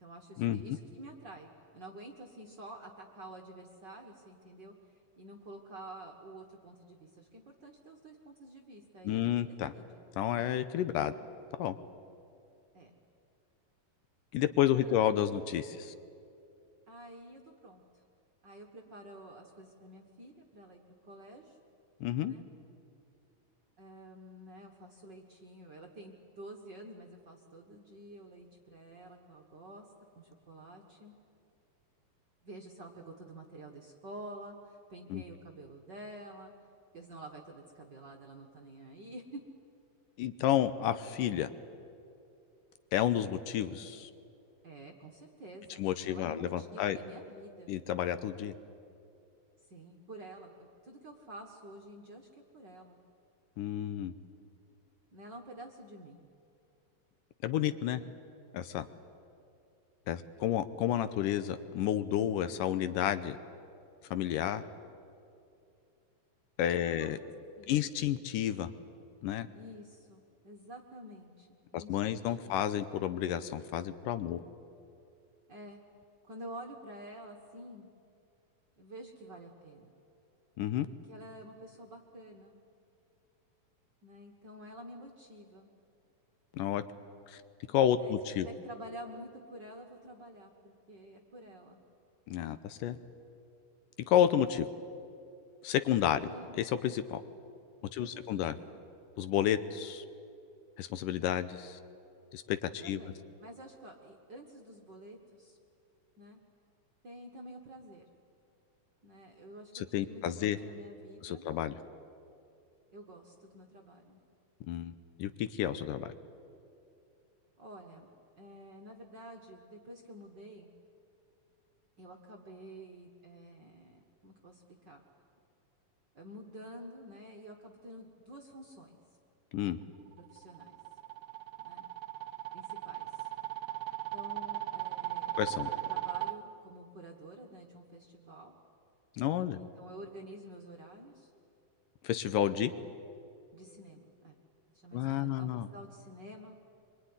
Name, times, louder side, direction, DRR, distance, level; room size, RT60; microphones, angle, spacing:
voice 1, 0.0-1.5 1.7-4.7 5.2-10.0 12.7-13.0 14.6-15.1 16.9-17.8 18.4-21.6 22.2-22.4 23.8-29.9 30.1-31.1 32.4-36.5 36.9-39.4 44.6-47.8 49.7-52.3 52.5-53.0 55.1-56.3 57.9-58.1 66.8-67.8 69.5-72.8 75.5-75.8 76.2-77.9 78.8-79.9 80.9-82.6 84.0-85.7 87.9-91.8 96.2-96.6 97.9-98.8 102.8-105.6 106.2-106.4 107.0-108.1 109.0-111.4 112.9-114.2 117.6-118.1 118.4-120.7 122.0-125.0 126.1-128.9 130.2-130.8 131.6-131.8 132.5-133.3 134.1-135.4 135.7-138.5 139.6-141.3 143.5-144.4 144.7-146.6, right 1 dB, 45° right, 2 dB, 1.5 m, -49 dB
voice 2, 9.0-9.7 10.2-11.1 11.6-11.8 14.3-15.9 22.0-22.3 35.1-35.2 40.2-41.5 42.9-44.1 45.8-47.0 47.7-48.5 53.6-54.1 57.4-58.0 58.5-58.9 60.1-63.4 64.1-64.6 66.6-67.2 67.7-68.7 69.2-69.5 71.7-74.4 80.6-80.9 86.5-86.8 87.3-87.4 87.7-88.5 92.3-93.0 94.1-94.7 95.6-96.3 96.6-97.2 97.9-98.6 99.2-100.0 100.8-101.8 102.3-103.0 109.8-110.6 111.2-111.8 114.7-114.9 115.2-116.1 129.5-129.8 135.4-135.7 139.2-139.6 142.0-142.7 144.9-145.7, left 11 dB, 75° left, 11 dB, 2.3 m, -31 dB
sound 1, 130.2-136.3, right 16 dB, 80° right, 2.4 m, -37 dB
25.0 x 24.0 x 9.7 m, 2.6 s
omnidirectional pair, 4.0 m